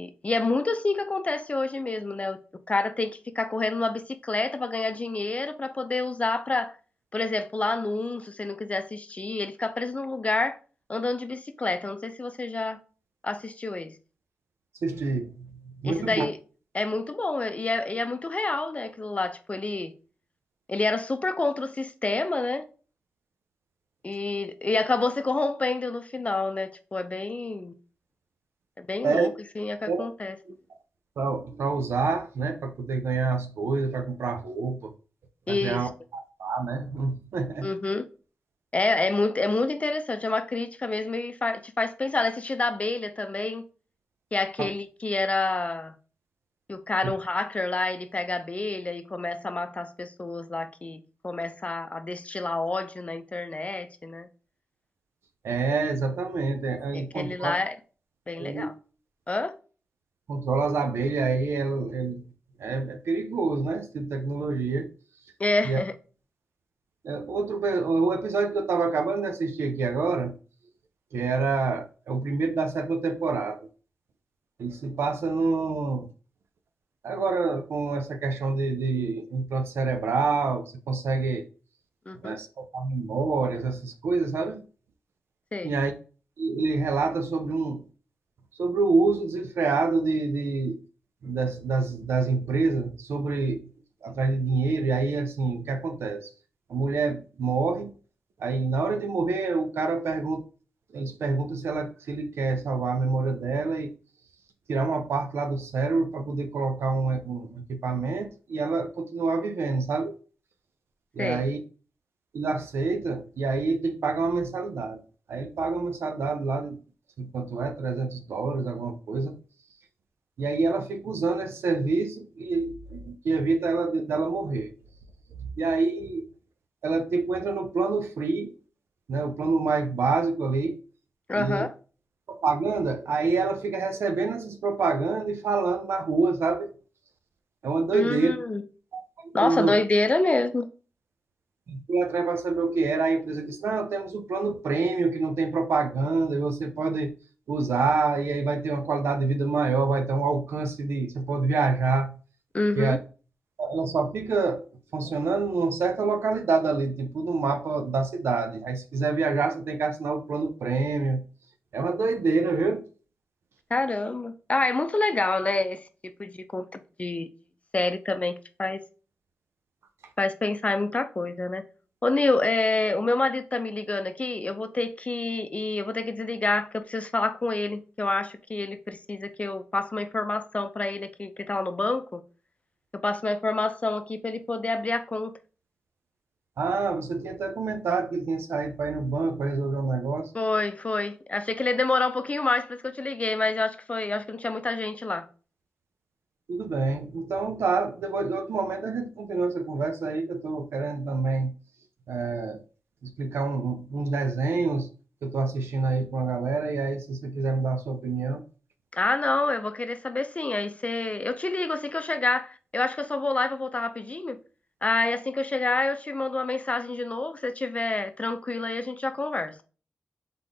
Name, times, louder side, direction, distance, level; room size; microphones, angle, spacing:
voice 1, 0.0-2.4 2.7-6.8 7.1-10.6 10.9-12.8 13.2-13.9 15.8-16.4 16.7-19.9 20.7-22.6 24.0-27.7 28.8-30.4 35.5-35.9 37.6-38.0 38.7-43.6 44.3-46.0 46.7-54.3 56.9-57.8 58.3-58.7 59.3-59.5 65.4-65.9 82.1-82.4 85.5-85.7 111.2-111.4 131.3-131.7 137.9-138.7 139.3-140.7 152.5-153.0 163.7-167.3 167.7-168.3 168.6-168.8 170.2-171.6 172.0-182.2 183.0-185.3 190.3-195.3 208.9-214.4 214.8-219.6, left 3 dB, 30° left, 0.6 m, -28 dB
voice 2, 14.8-16.3 29.0-29.3 29.9-30.1 31.2-34.9 35.5-35.9 36.4-37.7 44.6-44.7 47.0-47.1 55.4-57.5 58.3-58.7 60.3-62.2 62.6-64.9 65.6-65.8 67.0-70.4 71.1-73.6 74.6-76.1 77.0-81.4 82.2-84.6 85.6-85.9 86.4-87.8 88.6-90.8 91.2-93.7 94.0-96.3 96.7-97.9 98.4-100.4 100.9-103.9 104.7-110.2 111.2-111.6 112.3-115.0 115.3-116.8 117.2-119.4 120.4-124.7 125.6-126.3 126.8-128.5 129.1-130.8 131.4-131.7 132.3-136.7 137.6-138.3 138.9-139.7 141.7-147.1 147.5-152.1 152.8-153.0 153.6-154.6 154.9-161.2 161.7-162.8 186.6-190.3 196.5-201.5 202.1-202.6 203.0-204.9 205.2-208.4, right 4 dB, 90° right, 0.6 m, -27 dB
3.7 x 3.7 x 3.5 m
cardioid pair, 65°, 4 cm